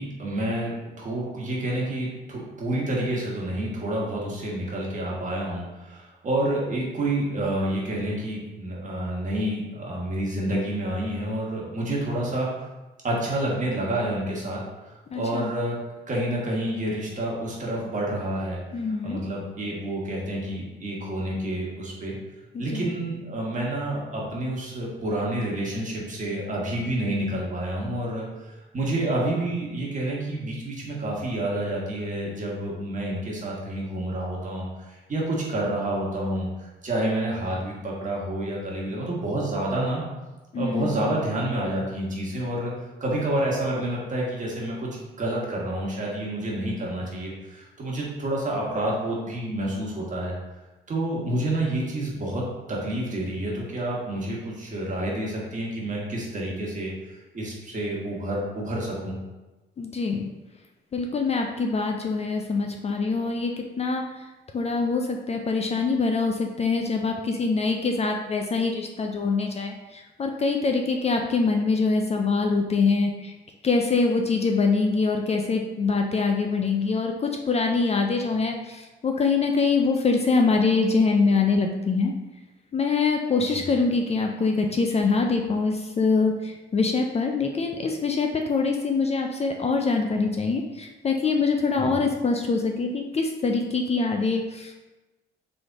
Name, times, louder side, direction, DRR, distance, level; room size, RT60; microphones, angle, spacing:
voice 1, 0.0-12.5 13.0-15.8 16.1-18.6 18.9-22.1 22.6-28.3 28.7-36.5 36.8-40.0 40.5-42.7 43.0-44.9 45.2-50.3 50.9-52.4 52.7-56.9 57.3-59.1 83.5-83.6 91.8-91.9, right 1 dB, 40° right, -3 dB, 1.4 m, -29 dB
voice 2, 15.1-15.5 18.7-19.2 22.5-22.9 40.5-41.2 59.8-60.3 60.9-64.0 64.5-73.3 73.6-82.1 82.7-94.8, left 4 dB, 30° left, 2 dB, 0.4 m, -24 dB
4.0 x 3.3 x 3.5 m, 1.1 s
cardioid pair, 90°, 20 cm